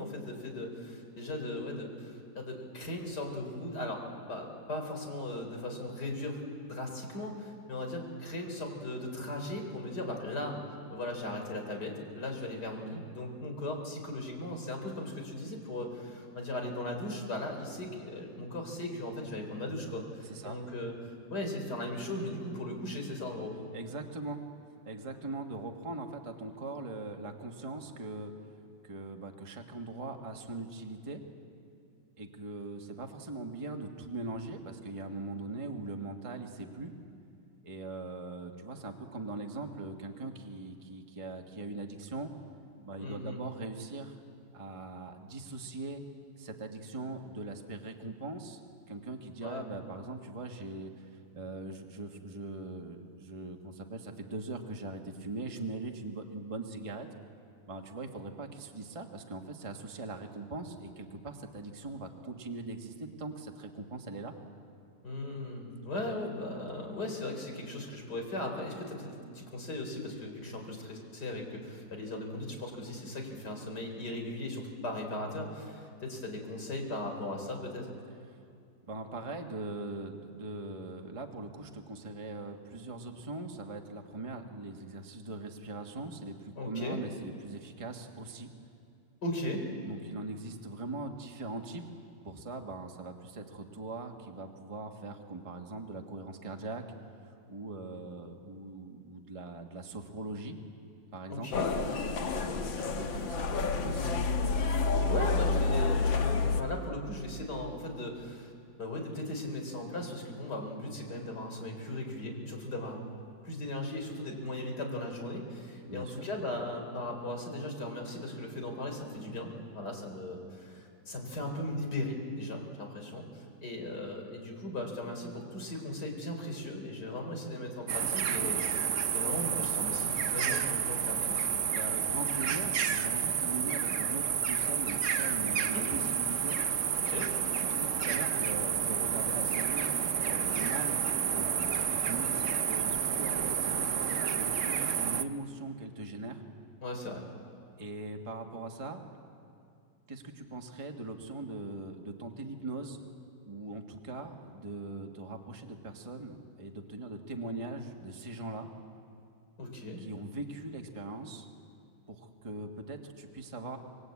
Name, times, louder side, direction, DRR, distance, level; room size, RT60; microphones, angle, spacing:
voice 1, 0.0-6.4 6.7-10.6 10.9-20.9 21.3-23.5 43.0-43.4 49.4-49.6 65.0-77.9 86.6-87.0 89.2-89.6 101.3-101.7 105.0-108.5 108.8-113.0 113.4-128.6 129.1-131.6 135.7-135.9 137.0-137.3 146.8-147.2 159.6-160.0, left 1 dB, 55° left, 3 dB, 4.6 m, -38 dB
voice 2, 20.2-20.6 23.7-24.4 24.8-28.3 28.8-31.2 32.2-36.9 37.6-42.3 42.8-44.2 44.5-46.0 46.4-48.6 48.9-57.1 57.7-64.3 78.3-78.4 78.9-88.5 89.8-91.8 92.2-96.8 97.2-100.6 101.1-101.5 102.3-104.2 115.9-116.3 131.7-136.6 137.6-139.9 140.2-146.4 147.8-149.0 150.1-153.0 153.4-158.7 160.0-161.5 162.1-163.8, right 2 dB, 20° right, 3 dB, 1.5 m, -41 dB
sound 1, 101.5-106.6, left 4 dB, 85° left, 2.1 m, -29 dB
sound 2, 127.9-145.2, right 8 dB, 55° right, 0.9 m, -30 dB
26.5 x 21.5 x 8.5 m, 2.4 s
omnidirectional pair, 2.0 m